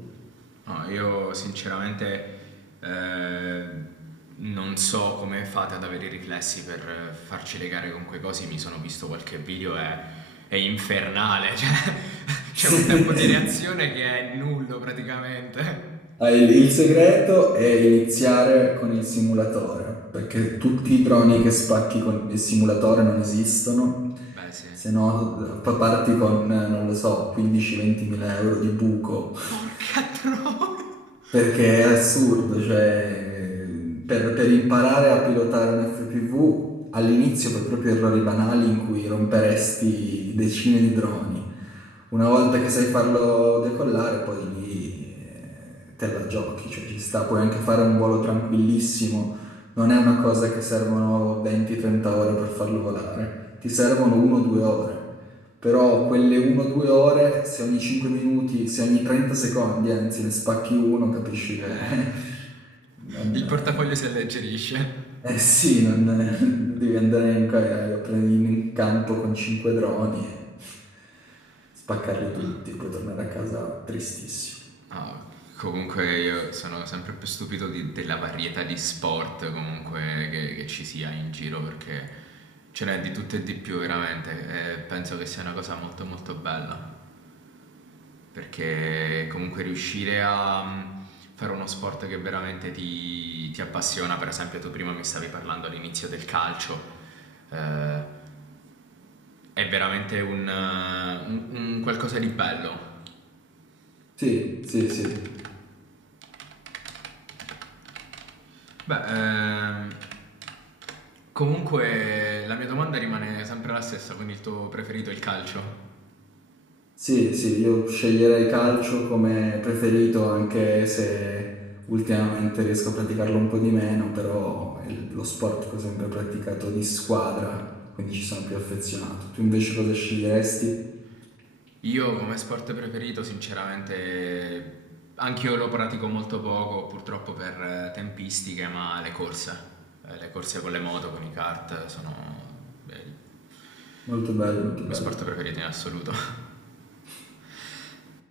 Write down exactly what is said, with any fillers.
No, io sinceramente eh, non so come fate ad avere i riflessi per farci le gare con quei cosi. Mi sono visto qualche video, è, è infernale, cioè, c'è un tempo di reazione che è nullo praticamente. Ah, Il, il segreto è iniziare con il simulatore, perché tutti i droni che spacchi con il simulatore non esistono, Beh sì. se no pa- parti con, eh, non lo so, quindici venti mila euro di buco, Porca troia! perché è assurdo, cioè per, per imparare a pilotare un F P V all'inizio fai proprio errori banali in cui romperesti decine di droni. Una volta che sai farlo decollare, poi lì eh, te la giochi, cioè ci sta, puoi anche fare un volo tranquillissimo, non è una cosa che servono venti trenta ore per farlo volare, ti servono uno due ore, però quelle uno due ore, se ogni cinque minuti, se ogni trenta secondi, anzi ne spacchi uno, capisci che Il non- portafoglio si alleggerisce. eh sì, non devi andare in, ca- in campo con cinque droni e spaccarli tutti, poi tornare a casa tristissimo. Ah, comunque io sono sempre più stupito di- della varietà di sport comunque che, che ci sia in giro, perché ce n'è di tutto e di più veramente, e penso che sia una cosa molto molto bella, perché comunque riuscire a mm, fare uno sport che veramente ti, ti appassiona. Per esempio tu prima mi stavi parlando all'inizio del calcio, eh, è veramente un, eh, un- un qualcosa di bello. Sì, sì, sì. Beh, ehm, comunque la mia domanda rimane sempre la stessa, quindi il tuo preferito è il calcio? Sì, sì, io sceglierei calcio come preferito, anche se ultimamente riesco a praticarlo un po' di meno, però è lo sport che ho sempre praticato di squadra, quindi ci sono più affezionato. Tu invece cosa sceglieresti? Io come sport preferito, sinceramente, anch'io lo pratico molto poco, purtroppo per eh, tempistiche, ma le corse, Eh, le corse con le moto, con i kart, sono eh, il Molto bello, molto mio bello. sport preferito in assoluto.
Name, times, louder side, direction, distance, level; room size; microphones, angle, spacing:
voice 1, 0.6-2.5 2.8-15.8 24.3-24.8 29.5-30.9 31.2-31.6 31.8-32.0 61.6-62.2 63.1-65.0 65.9-66.0 72.3-72.6 74.8-82.5 82.7-98.4 99.0-99.1 99.6-102.9 104.9-105.5 106.4-111.0 111.3-115.8 131.8-134.8 135.2-139.7 140.0-144.3 144.8-148.2, right 4 dB, 75° right, 0.5 m, -30 dB
voice 2, 12.5-13.4 16.2-23.9 24.2-24.4 24.8-29.9 31.3-36.6 36.9-53.3 53.6-55.0 55.6-62.5 63.0-63.6 65.2-70.7 71.9-74.5 104.2-104.4 104.7-105.1 117.0-121.4 121.9-127.6 128.0-130.7 144.1-145.1 147.1-147.2, equal, 5° right, 0.6 m, -22 dB
8.8 x 4.8 x 2.4 m
head